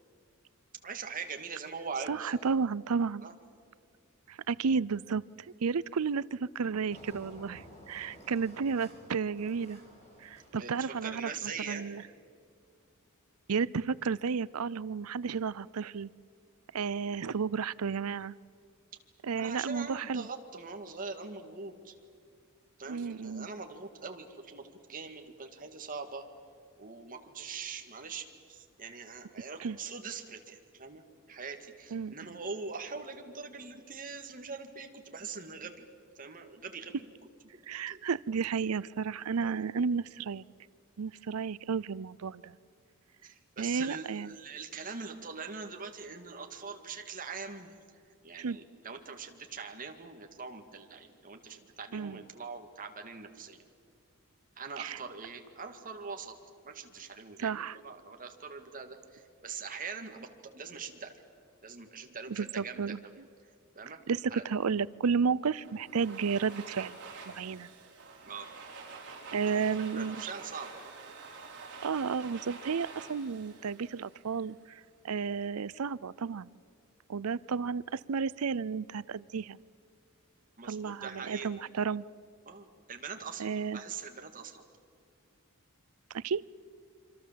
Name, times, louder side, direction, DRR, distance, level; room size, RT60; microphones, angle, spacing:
voice 1, 0.8-2.3 3.2-3.3 10.5-11.9 19.4-21.9 22.8-26.2 26.8-35.9 36.2-37.1 37.9-38.0 39.4-39.5 43.2-47.7 48.2-53.6 54.6-56.4 56.6-61.1 61.6-63.1 63.8-64.0 64.3-64.5 68.3-68.5 69.4-69.7 69.9-70.9 80.6-81.5 82.5-84.6, right 5 dB, 40° right, 5 dB, 2.3 m, -43 dB
voice 2, 2.1-3.2 4.3-5.2 5.6-9.8 10.2-12.0 13.5-16.1 16.7-18.3 19.2-20.3 22.9-23.5 29.6-29.8 31.9-32.4 37.7-40.4 41.0-42.5 43.6-44.3 48.4-48.6 51.9-52.2 54.8-55.0 57.4-57.8 62.3-63.0 64.1-67.0 67.3-67.7 69.3-70.3 71.8-76.5 77.1-79.6 80.6-82.1 83.4-83.8 86.1-86.4, right 5 dB, 90° right, 21 dB, 0.6 m, -32 dB
Engine, 6.9-11.4, equal, 30° left, 7.6 m, -53 dB
Domestic sounds home sounds, 65.6-74.6, right 4 dB, 55° right, 5.6 m, -47 dB
26.5 x 25.5 x 7.6 m, 2.2 s
head